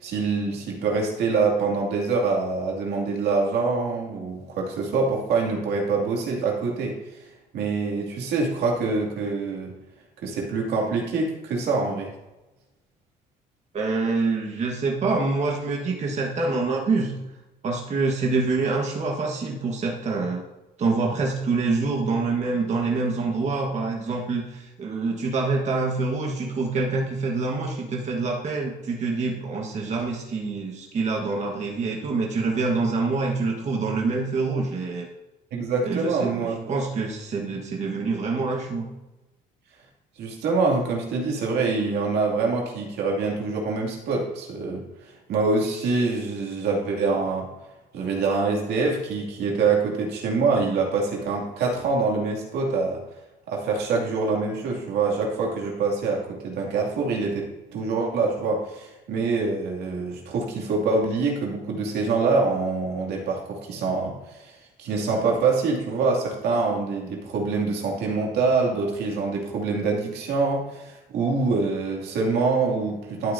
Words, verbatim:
S'il, s'il peut rester là pendant des heures à, à demander de l'argent ou quoi que ce soit, pourquoi il ne pourrait pas bosser à côté? Mais tu sais, je crois que, que, que c'est plus compliqué que ça en vrai. Ben, je sais pas, moi je me dis que certains en abusent parce que c'est devenu un choix facile pour certains. T'en vois presque tous les jours dans le même, dans les mêmes endroits. Par exemple, euh, tu t'arrêtes à un feu rouge, tu trouves quelqu'un qui fait de la manche, qui te fait de la peine, tu te dis, on ne sait jamais ce qu'il ce qu'il a dans la vraie vie et tout, mais tu reviens dans un mois et tu le trouves dans le même feu rouge. Et, et je Exactement, sais, je moi. pense que c'est de- c'est devenu vraiment un choix. Justement, comme je t'ai dit, c'est vrai, il y en a vraiment qui, qui reviennent toujours au même spot. Euh, moi aussi, j'avais un, je vais dire un S D F qui, qui était à côté de chez moi. Il a passé qu'un quatre ans dans le même spot à, à faire chaque jour la même chose. Tu vois, à chaque fois que je passais à côté d'un carrefour, il était toujours là, tu vois. Mais euh, je trouve qu'il faut pas oublier que beaucoup de ces gens-là ont, ont des parcours qui sont qui ne sont pas faciles, tu vois. Certains ont des, des problèmes de santé mentale, d'autres ils ont des problèmes d'addiction, ou euh, seulement, ou plutôt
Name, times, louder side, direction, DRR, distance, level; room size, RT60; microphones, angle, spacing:
voice 1, 0.0-6.9 7.5-9.7 10.2-12.1 35.5-36.6 40.2-44.8 45.3-47.5 47.9-53.0 53.5-57.4 57.7-64.5 64.8-73.3, right 4 dB, 75° right, -1 dB, 2.6 m, -25 dB
voice 2, 13.7-17.1 17.6-20.4 20.8-35.1 35.8-38.8, right 3 dB, 40° right, 0 dB, 1.4 m, -26 dB
12.5 x 8.7 x 2.7 m, 1.0 s
cardioid pair, 110°, 17 cm